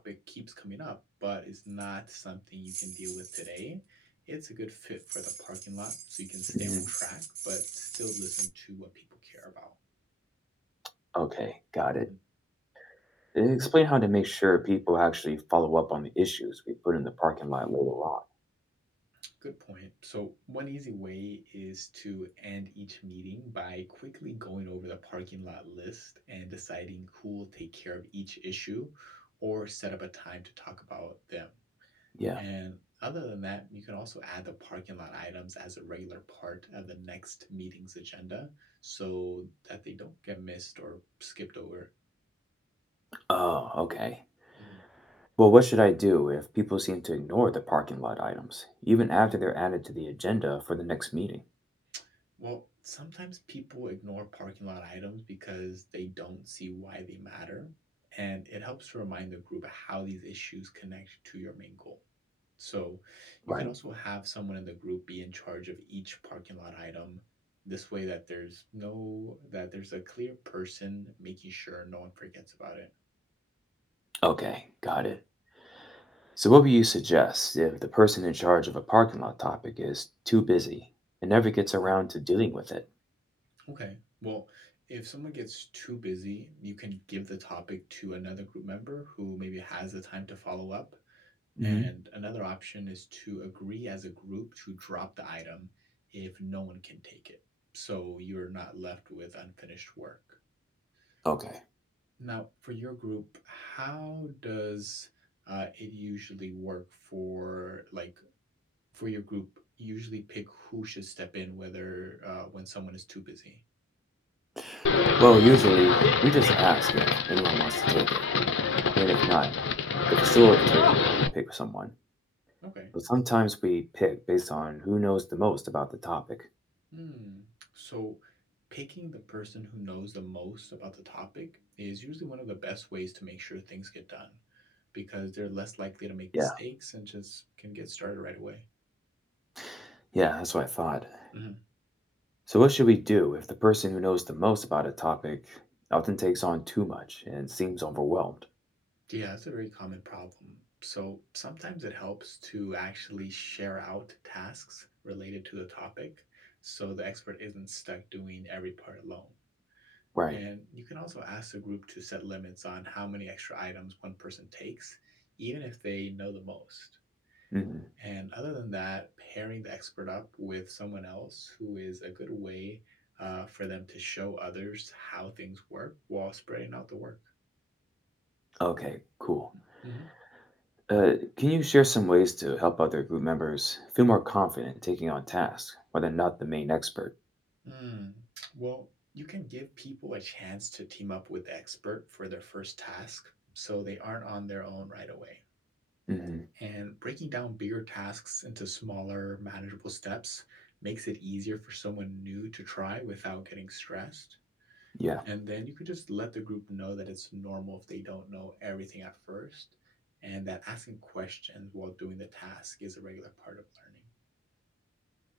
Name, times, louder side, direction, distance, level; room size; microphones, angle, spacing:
voice 1, 0.0-9.7 11.9-12.2 19.2-31.5 31.9-32.1 32.3-41.9 44.6-44.8 49.2-49.3 51.9-52.1 52.4-57.7 58.1-61.9 62.6-67.2 67.6-72.9 74.9-75.2 81.8-82.1 83.6-91.3 91.6-95.7 96.1-97.4 97.7-100.2 102.2-105.1 105.4-108.3 108.9-109.5 109.8-113.6 119.0-119.4 122.6-122.9 126.9-127.5 127.7-128.3 128.7-131.5 131.8-138.6 141.3-141.6 149.1-159.3 159.7-160.0 160.3-166.9 167.3-167.5 168.0-177.1 179.8-180.1 187.6-188.9 189.1-193.2 193.5-195.4 196.5-204.3 204.7-204.9 205.2-209.6 210.2-214.1, right 1 dB, 50° right, 1.2 m, -41 dB
sound 1, 1.7-1.8 2.7-3.6 5.0-8.5, right 8 dB, 85° right, 0.8 m, -38 dB
voice 2, 11.1-12.1 13.3-16.5 16.8-18.2 32.2-32.4 43.3-44.2 45.4-51.4 63.5-63.7 74.2-75.2 75.7-75.9 76.4-80.8 81.2-82.8 91.6-91.9 101.2-101.6 114.6-114.9 115.2-118.3 119.0-119.5 120.1-121.9 123.0-126.2 136.3-136.6 139.6-139.9 140.1-141.3 142.5-145.6 145.9-148.3 160.2-160.4 167.5-167.8 178.6-179.5 180.9-187.1 196.1-196.4 205.0-205.2, equal, ahead, 0.4 m, -26 dB
Livestock farm animals working animals, 114.8-121.3, left 5 dB, 55° left, 0.5 m, -25 dB
4.0 x 2.5 x 3.1 m
head